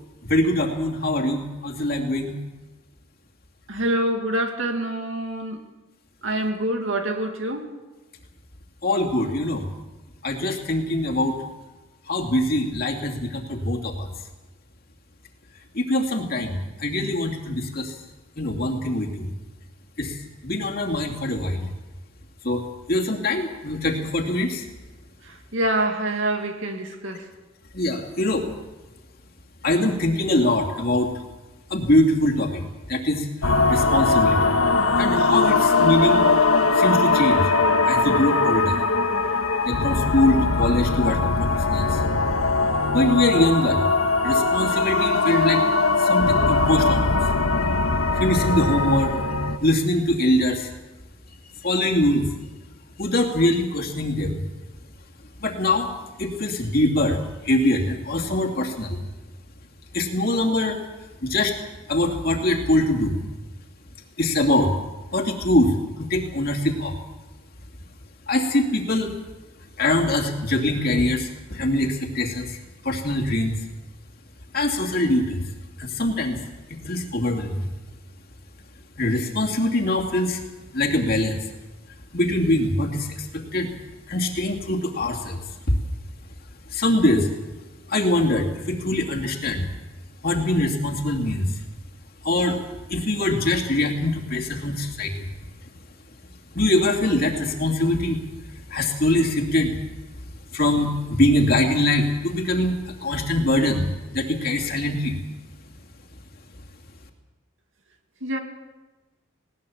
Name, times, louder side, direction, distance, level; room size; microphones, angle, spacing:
voice 1, 0.3-2.3 8.8-9.7 10.2-11.4 12.1-14.1 15.7-17.9 18.4-19.3 20.0-20.2 20.4-21.7 22.4-22.6 22.9-24.6 27.7-28.4 29.6-31.1 31.7-33.3 33.7-34.5 35.0-36.3 36.8-37.5 37.9-38.8 39.6-42.0 42.9-43.8 44.2-45.6 46.0-47.1 48.2-49.1 49.6-50.7 51.6-52.3 53.0-54.3 55.4-55.9 56.2-59.0 59.9-60.8 61.2-61.5 61.9-63.2 64.2-64.7 65.1-66.9 68.3-69.1 69.8-72.6 72.8-73.6 74.5-75.4 75.8-76.4 76.7-77.6 79.0-80.4 80.7-81.4 82.1-83.7 84.1-85.4 85.7-85.8 86.7-87.3 87.9-89.7 90.2-91.5 92.2-92.6 92.9-95.2 96.5-98.2 98.7-99.8 100.5-105.1, left 1 dB, 45° left, 2.6 m, -23 dB
voice 2, 3.7-5.6 6.2-7.7 25.2-27.3 108.2-108.4, right 1 dB, 70° right, 2.4 m, -26 dB
sound 1, 33.4-49.6, left 3 dB, 90° left, 1.4 m, -20 dB
20.0 x 18.5 x 7.2 m
head